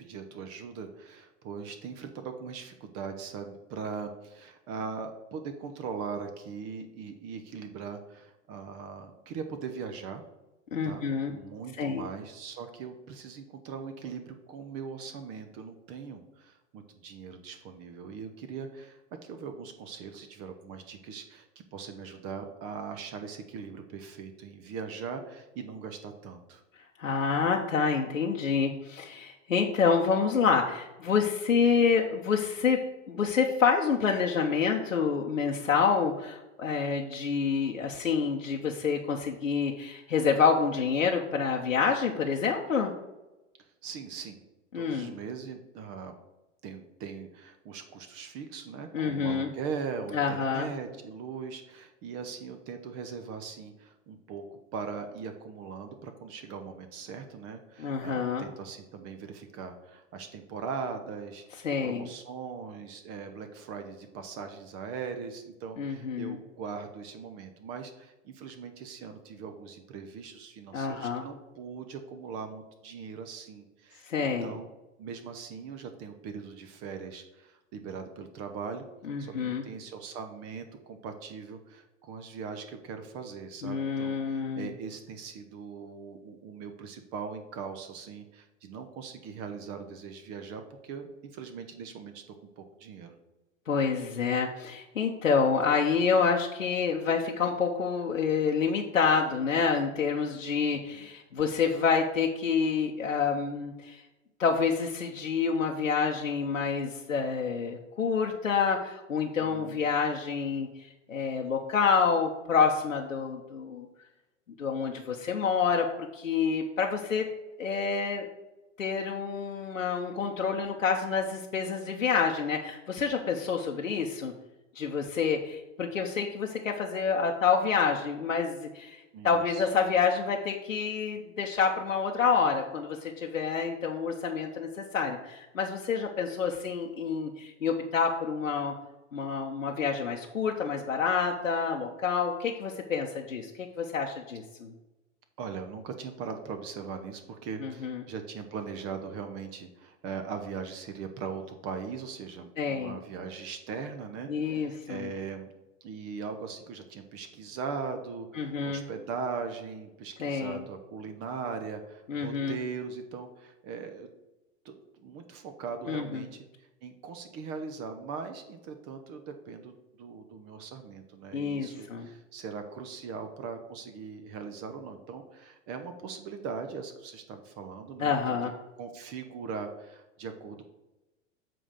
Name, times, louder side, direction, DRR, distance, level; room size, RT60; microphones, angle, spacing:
voice 1, 0.0-10.2 10.8-11.0 11.3-26.6 43.6-44.4 44.7-46.2 46.6-74.1 74.4-74.7 75.0-78.8 79.2-92.2 92.6-93.2 100.9-101.1 109.4-109.9 129.1-129.7 145.4-155.5 155.8-164.1 164.6-178.5 178.8-180.7, right 5 dB, 40° right, 7 dB, 0.9 m, -40 dB
voice 2, 10.7-11.3 11.8-12.0 27.0-32.8 33.1-42.9 44.7-45.1 48.9-49.5 50.1-50.7 57.8-58.5 61.6-62.1 65.8-66.4 70.7-71.2 74.0-74.5 79.1-79.6 83.6-84.7 93.7-104.0 104.4-113.9 114.6-117.3 117.6-118.3 118.8-124.3 124.7-138.7 139.1-144.7 147.6-148.0 152.6-153.0 154.3-155.1 158.4-158.8 160.2-160.6 162.1-162.6 165.9-166.2 171.3-172.1 178.0-178.5, left 5 dB, 90° left, 0 dB, 0.8 m, -28 dB
7.6 x 3.8 x 6.7 m, 1.0 s
figure-of-eight pair, 95°, 38 cm